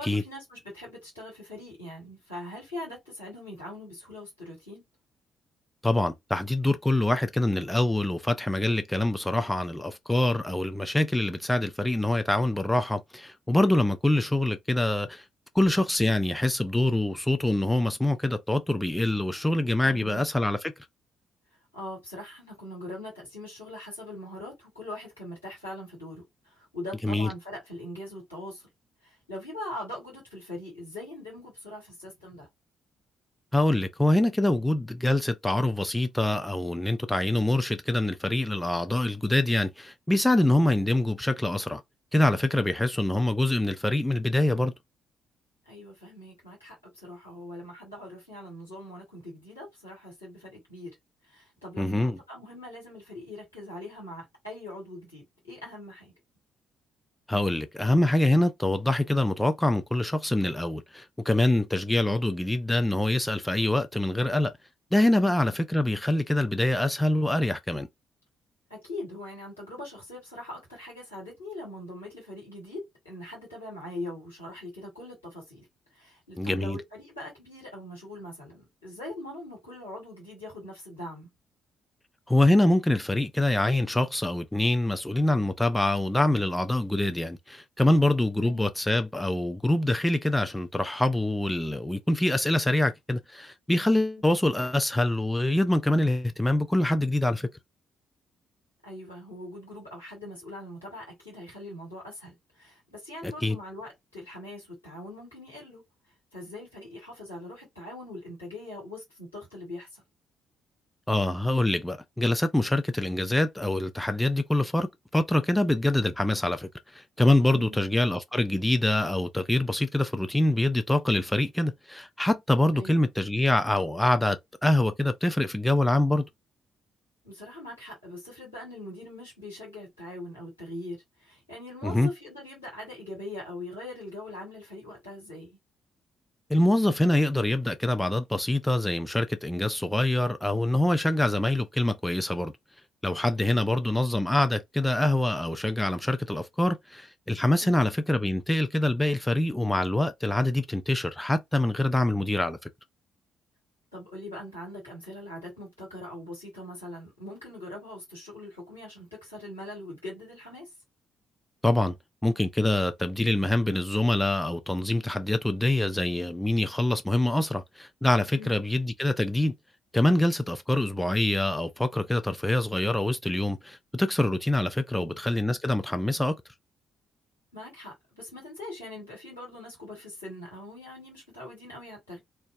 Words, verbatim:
برضه في أكيد. ناس مش بتحب تشتغل في فريق يعني، فهل في عادات تساعدهم يتعاونوا بسهولة وسط الروتين؟ طبعًا، تحديد دور كل واحد كده من الأول، وفتح مجال للكلام بصراحة عن الأفكار أو المشاكل اللي بتساعد الفريق إن هو يتعاون بالراحة، وبرضه لمّا كل شغل كده كل شخص يعني يحس بدوره وصوته إن هو مسموع كده، التوتر بيقل والشغل الجماعي بيبقى أسهل على فكرة. آه، بصراحة إحنا كنا جربنا تقسيم الشغل حسب المهارات وكل واحد كان مرتاح فعلًا في دوره، وده جميل. طبعًا فرق في الإنجاز والتواصل. لو في بقى أعضاء جدد في الفريق، إزاي يندمجوا بسرعة في السيستم ده؟ هاقول لِك، هو هنا كده وجود جلسة تعارُف بسيطة أو إن أنتم تعيّنوا مُرشِد كده من الفريق للأعضاء الجداد يعني، بيساعد إن هم يندمجوا بشكل أسرع، كده على فكرة بيحسّوا إن هم جزء من الفريق من البداية برضه. أيوه فاهماك، معاك حق بصراحة. هو لما حد عرفني على النظام وأنا كنت جديدة بصراحة حسيت بفرق كبير. طب لو في اهم. نقطة بقى مهمة لازم الفريق يركز عليها مع أي عضو جديد، إيه أهم حاجة؟ هاقول لِك، أهم حاجة هنا توضّحي كده المتوقّع من كل شخص من الأول، وكمان تشجيع العضو الجديد ده إن هو يسأل في أي وقت من غير قلق، ده هنا بقى على فكرة بيخلّي كده البداية أسهل وأريح كمان. أكيد، هو يعني عن تجربة شخصية بصراحة أكتر حاجة ساعدتني لما انضميت لفريق جديد إن حد تابع معايا وشرح لي كده كل التفاصيل. طب لو جميل. الفريق بقى كبير أو مشغول مثلا، إزاي يضمنوا إن كل عضو جديد ياخد نفس الدعم؟ هو هنا ممكن الفريق كده يعين شخص أو اتنين مسؤولين عن المتابعة ودعم للأعضاء الجداد يعني، كمان برضو جروب واتساب أو جروب داخلي كده عشان ترحبوا وال... ويكون فيه أسئلة سريعة كده، بيخلي التواصل أسهل ويضمن كمان الاهتمام بكل حد جديد على فكرة. أيوه، هو وجود جروب أو حد مسؤول عن المتابعة أكيد هيخلي الموضوع أسهل. بس يعني برضه أكيد. مع الوقت الحماس والتعاون ممكن يقلوا. فإزاي الفريق يحافظ على روح التعاون والإنتاجية وسط الضغط اللي بيحصل؟ آه هقول لك بقى جلسات مشاركة الإنجازات أو التحديات دي كل فرق فترة كده بتجدد الحماس على فكرة، كمان برضو تشجيع الأفكار الجديدة أو تغيير بسيط كده في الروتين بيدي طاقة للفريق كده، حتى برضو كلمة أيوه تشجيع أو قعدة قهوة كده بتفرق في الجو العام برضو. بصراحة معاك حق، بس افرض بقى إن المدير مش بيشجع التعاون أو التغيير، يعني اهم. الموظف يقدر يبدأ عادة إيجابية أو يغير الجو العام للفريق وقتها إزاي؟ الموظف هنا يقدر يبدأ كده بعادات بسيطة زي مشاركة إنجاز صغير أو إن هو يشجع زمايله بكلمة كويسة برضه، لو حد هنا برضه نظم قعدة كده قهوة أو شجع على مشاركة الأفكار، الحماس هنا على فكرة بينتقل كده لباقي الفريق ومع الوقت العادة دي بتنتشر حتى من غير دعم المدير على فكرة. طب قولي بقى، أنت عندك أمثلة لعادات مبتكرة أو بسيطة مثلا ممكن نجربها وسط الشغل الحكومي عشان تكسر الملل وتجدد الحماس؟ طبعا ممكن كده تبديل المهام بين الزملاء أو تنظيم تحديات ودية زي مين يخلص مهمة أسرع، ده على فكرة مم. بيدي كده تجديد، كمان جلسة أفكار أسبوعية أو فقرة كده ترفيهية صغيرة وسط اليوم بتكسر الروتين على فكرة وبتخلي الناس كده متحمسة أكتر. معاك حق، بس ما تنساش يعني بيبقى في برضه ناس كبار في السن أو يعني مش متعودين قوي على التغيير.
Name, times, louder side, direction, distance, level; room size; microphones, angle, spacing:
voice 1, 0.0-4.8 19.8-20.2 21.7-28.7 29.0-32.5 45.6-50.9 51.2-56.1 65.2-65.3 68.7-75.7 75.9-81.3 88.4-88.7 98.8-105.8 106.3-110.0 117.5-117.8 122.7-123.1 127.2-135.5 147.6-147.9 153.9-160.7 168.3-168.6 174.9-175.2 177.5-182.2, left 1 dB, 90° left, 1.2 m, -42 dB
voice 2, 5.8-15.2 15.5-20.7 27.0-27.3 33.5-41.8 42.1-44.7 51.8-52.2 57.3-64.5 64.9-67.9 76.4-76.8 82.3-97.5 103.2-103.6 111.1-114.9 115.1-126.3 131.8-132.1 136.5-142.5 143.0-152.6 161.6-161.9 162.2-169.5 169.9-176.4, left 1 dB, 10° left, 0.5 m, -25 dB
3.3 x 2.0 x 2.4 m
figure-of-eight pair, 40°, 0 cm